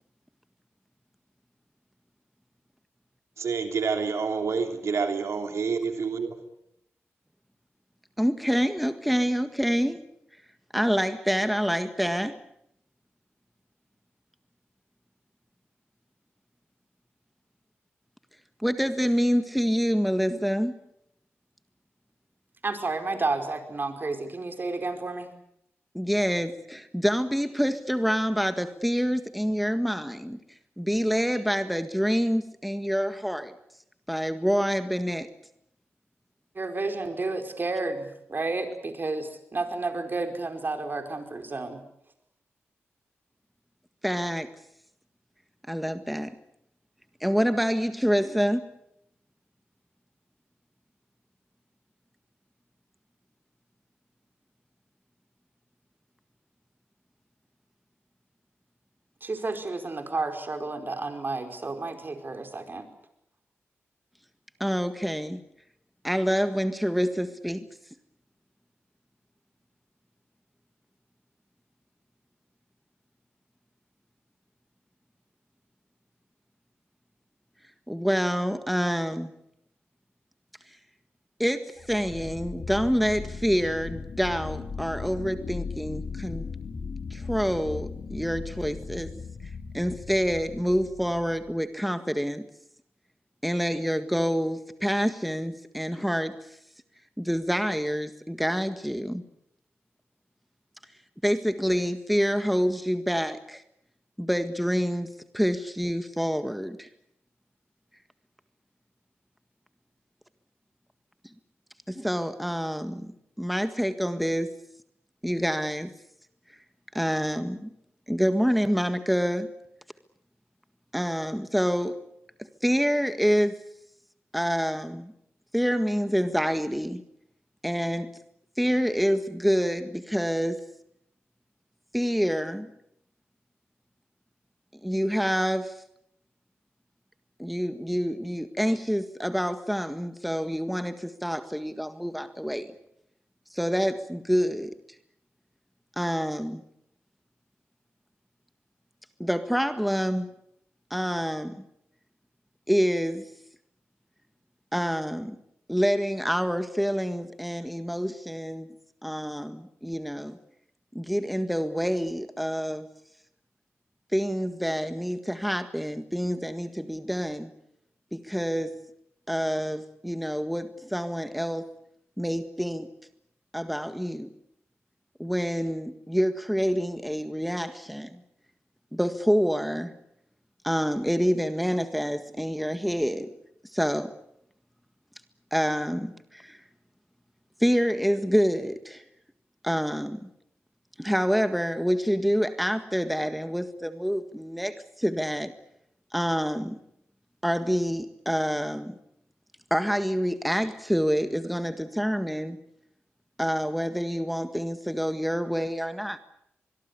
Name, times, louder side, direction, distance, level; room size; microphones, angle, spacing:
voice 1, 3.4-6.4, right 5 dB, 80° right, 3.0 m, -28 dB
voice 2, 8.2-10.0 10.7-12.4 18.6-20.8 25.9-30.4 30.8-33.5 34.1-35.3 44.0-44.5 45.7-46.4 47.2-48.7 64.6-65.4 66.0-67.7 77.9-79.3 81.4-86.5 87.1-89.1 89.7-92.5 93.4-96.4 97.2-99.2 101.2-103.6 104.2-105.1 105.3-106.9 111.9-114.5 115.2-115.9 116.9-117.7 118.1-119.5 120.9-122.0 122.4-123.6 124.3-125.1 125.5-127.0 127.6-128.2 128.6-130.6 131.9-132.7 134.8-135.8 137.4-142.7 143.5-144.7 146.0-146.6 149.2-150.3 150.9-151.6 152.7-153.3 154.7-155.4 155.7-158.7 159.0-160.4 161.0-162.9 164.1-167.5 168.1-168.8 169.3-171.7 172.2-172.9 173.5-174.3 175.2-178.2 178.9-179.9 180.6-183.3 183.7-184.1 185.5-186.6 187.6-189.0 189.6-190.3 191.0-195.5 196.1-196.8 197.4-199.0 199.7-202.6 203.4-206.2, equal, ahead, 1.7 m, -27 dB
voice 3, 22.6-25.3 36.5-41.8 59.2-62.9, right 3 dB, 45° right, 4.9 m, -31 dB
sound 1, 81.8-91.6, left 5 dB, 65° left, 4.2 m, -38 dB
25.0 x 22.0 x 8.3 m
cardioid pair, 65°, 5 cm